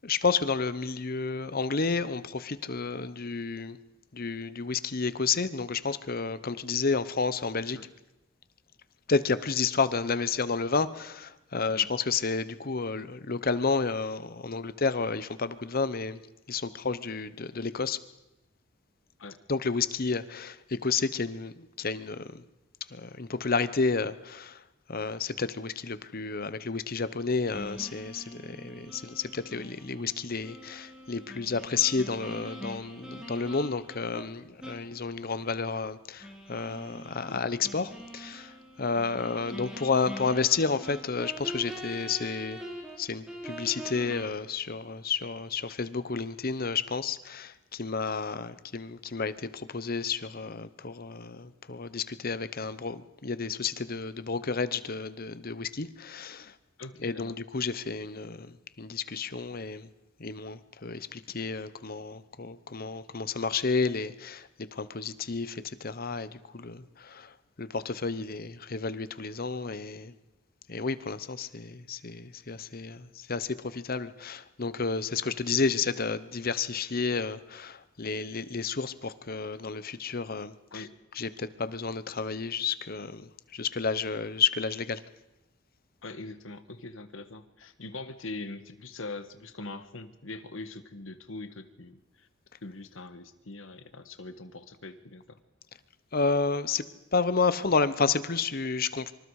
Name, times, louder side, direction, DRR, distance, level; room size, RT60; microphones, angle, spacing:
voice 1, 0.0-3.8 4.1-7.8 9.1-16.2 16.5-18.0 19.5-22.4 22.9-24.6 24.9-42.6 43.0-56.5 57.0-59.9 60.2-70.1 70.7-80.9 81.1-85.0 96.1-99.1, left 4 dB, 50° left, 14 dB, 0.9 m, -31 dB
sound 1, 27.5-34.3 34.6-34.9 35.2-35.3 36.2-43.0 43.3-44.2, equal, 5° right, 4.7 m, -43 dB
voice 2, 56.8-57.4 75.2-75.6 80.7-80.9 86.0-92.3 92.6-95.4, left 2 dB, 90° left, 9 dB, 1.5 m, -42 dB
25.0 x 25.0 x 4.9 m, 0.97 s
head